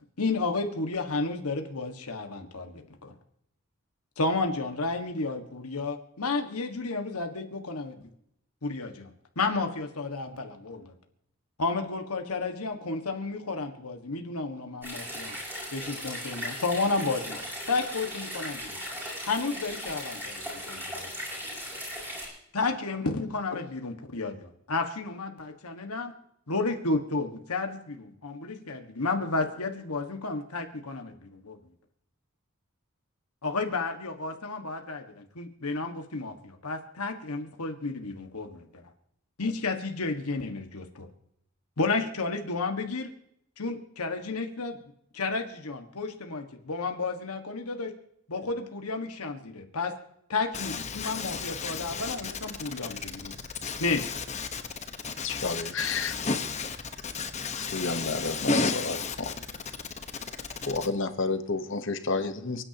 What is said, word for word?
این آقای پوریا هنوز داره تو بازی شهروند تارگت میکنه. سامان جان رأی میدی آقای پوریا؟ من یه جوری امروز ردک بکنم پوریا جان، من مافیا ساده اولم قربونت. حامد گلکار کرجی هم کنسمو میخورم تو بازی، میدونم اونا من مافیا بهش نمیدونم. سامانم بازی تک خود میکنم هنوز داری شهروند تک امروز میکنم بیرون پوریا جان. افشین اومد بک چنلم رول دکتر بود کردش بیرون آمبولش کردی، من به وصیتش بازی میکنم تک میکنم بیرون. آقای بردی و قاسم هم باید رای بدن چون به نام گفتی مافیا، پس تک امروز خودت میری بیرون قربونت برم. هیچ کسی هیچ جای دیگه نمیره جز تو. بلند چالش دوام بگیر چون کرجی نکرد. کرجی جان پشت مایکت با من بازی نکنی داداش با خود پوریا میکشم زیره. پس تک میری چون من مافیا ساده اولم میگم پوریا میگیرم. نه چالش پویان نداره. واقعا نفر دوم فش تارگت نیست.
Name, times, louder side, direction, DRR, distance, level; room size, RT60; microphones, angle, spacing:
voice 1, 0.2-3.2 4.2-8.1 8.6-11.0 11.6-15.3 15.7-17.4 17.7-18.8 19.3-21.1 22.5-26.1 26.5-31.6 33.4-38.8 39.4-41.1 41.8-43.1 43.6-44.8 45.1-47.9 48.3-49.9 50.3-53.3 53.8-54.1, left 3 dB, 85° left, 4 dB, 1.6 m, -32 dB
sound 1, 14.8-22.3, equal, 10° right, 5.9 m, -37 dB
voice 2, 50.5-52.1 53.6-54.6 55.0-56.8 57.1-59.3, left 4 dB, 30° left, 7 dB, 1.1 m, -32 dB
voice 3, 55.2-56.1 57.5-59.3 60.7-62.6, left 3 dB, 55° left, 8 dB, 1.1 m, -31 dB
29.5 x 9.9 x 2.9 m, 0.74 s
head